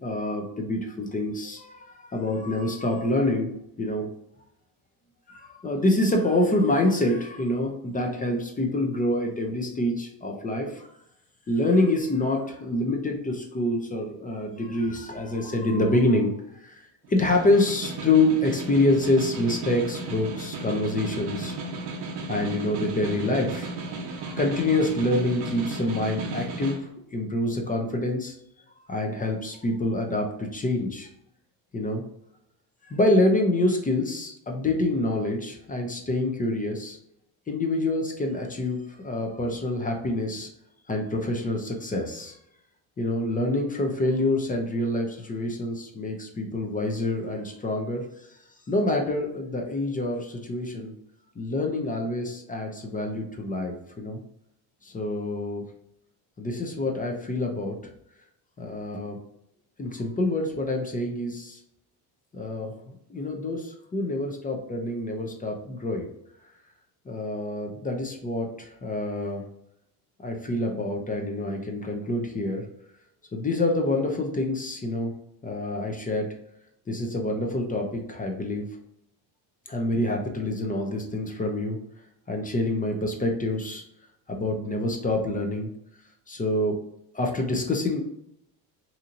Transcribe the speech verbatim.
uh, the beautiful things about never stop learning. You know, uh, this is a powerful mindset. You know that helps people grow at every stage of life. Learning is not limited to schools or uh, degrees, as I said in the beginning. It happens through experiences, mistakes, books, conversations, and you know the daily life. Continuous learning keeps the mind active, improves the confidence, and helps people adapt to change. You know, by learning new skills, updating knowledge, and staying curious, individuals can achieve uh, personal happiness and professional success. You know, learning from failures and real life situations makes people wiser and stronger. No matter the age or situation, learning always adds value to life, you know. So, this is what I feel about. Uh, in simple words, what I'm saying is, uh, you know, those who never stop learning never stop growing. Uh, that is what uh, I feel about, and you know, I can conclude here. So these are the wonderful things, you know, uh, I shared. This is a wonderful topic, I believe. I'm very happy to listen all these things from you and sharing my perspectives about never stop learning. So after discussing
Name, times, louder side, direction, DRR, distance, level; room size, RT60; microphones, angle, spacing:
voice 1, 0.0-4.1 5.3-10.9 11.5-16.3 16.6-16.8 17.1-21.5 22.3-23.7 24.2-26.8 27.1-28.4 28.9-31.1 31.7-32.0 32.9-37.0 37.5-40.5 40.9-42.4 43.0-48.0 48.7-50.9 51.4-54.2 54.8-55.6 56.4-57.8 58.6-59.2 59.8-61.6 62.3-66.1 67.1-69.4 70.2-72.6 73.3-75.1 75.4-76.3 76.9-78.6 79.7-81.8 82.3-83.8 84.3-85.7 86.3-86.8 87.1-88.0, left 2 dB, 20° left, 2 dB, 0.5 m, -26 dB
Snare drum, 17.0-26.8, right 3 dB, 60° right, 0.8 m, -35 dB
2.8 x 2.7 x 2.5 m, 0.78 s
supercardioid pair, 95°, 45 cm